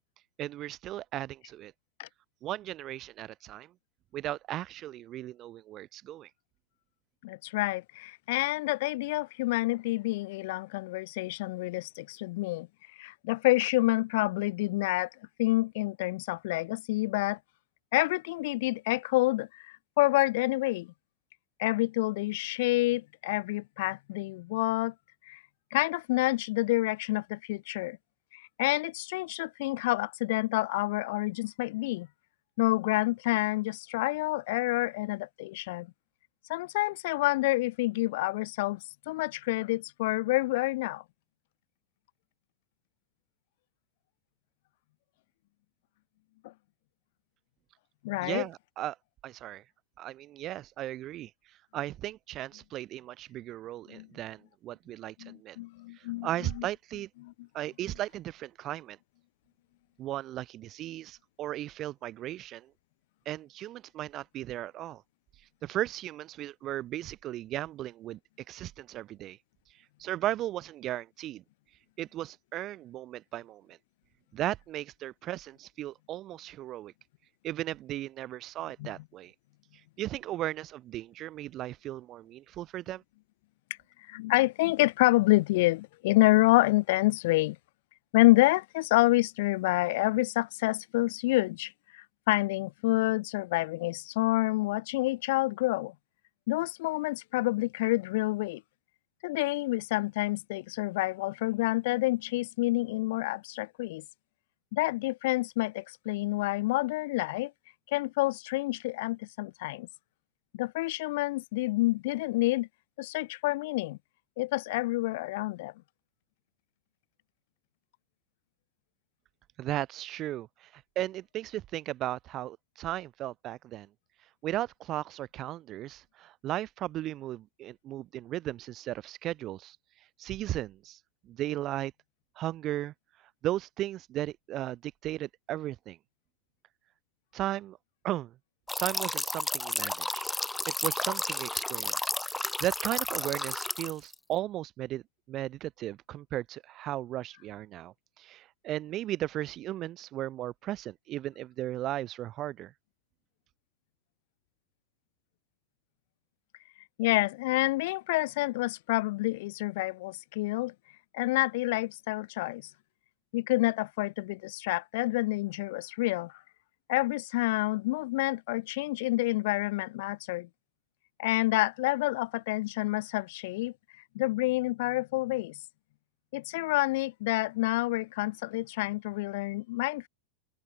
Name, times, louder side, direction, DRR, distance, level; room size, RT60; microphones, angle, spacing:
voice 1, 0.4-1.7 2.4-3.7 4.1-6.3 48.2-49.0 49.2-49.6 50.0-51.3 51.7-55.6 55.9-57.1 57.5-59.0 60.0-62.7 63.2-65.0 65.6-68.2 68.5-69.4 70.0-71.4 72.0-73.8 74.3-76.9 77.4-79.3 80.0-83.0 119.6-123.9 124.4-129.8 130.2-131.0 131.2-131.9 132.4-132.9 133.4-136.0 137.3-137.8 138.0-138.3 138.8-140.2 140.7-145.0 145.3-152.7, right 14 dB, 35° right, 0.9 m, -36 dB
voice 2, 7.2-12.7 13.0-15.1 15.4-17.4 17.9-20.9 21.6-24.9 25.3-25.4 25.7-28.0 28.3-32.1 32.6-35.9 36.5-41.0 46.4-46.5 48.0-48.5 53.9-54.1 55.2-56.7 57.2-57.3 78.8-78.9 84.1-87.6 88.1-95.9 96.5-98.6 99.2-104.0 104.7-107.5 107.9-109.9 110.5-112.7 113.0-114.0 114.4-115.7 157.0-160.7 161.1-162.7 163.3-166.3 166.9-170.5 171.2-173.7 174.1-175.6 176.3-180.1, left 20 dB, 50° left, 1.0 m, -28 dB
sound 1, 138.7-144.1, left 2 dB, 5° left, 0.3 m, -32 dB
open air
figure-of-eight pair, 90°, 0 cm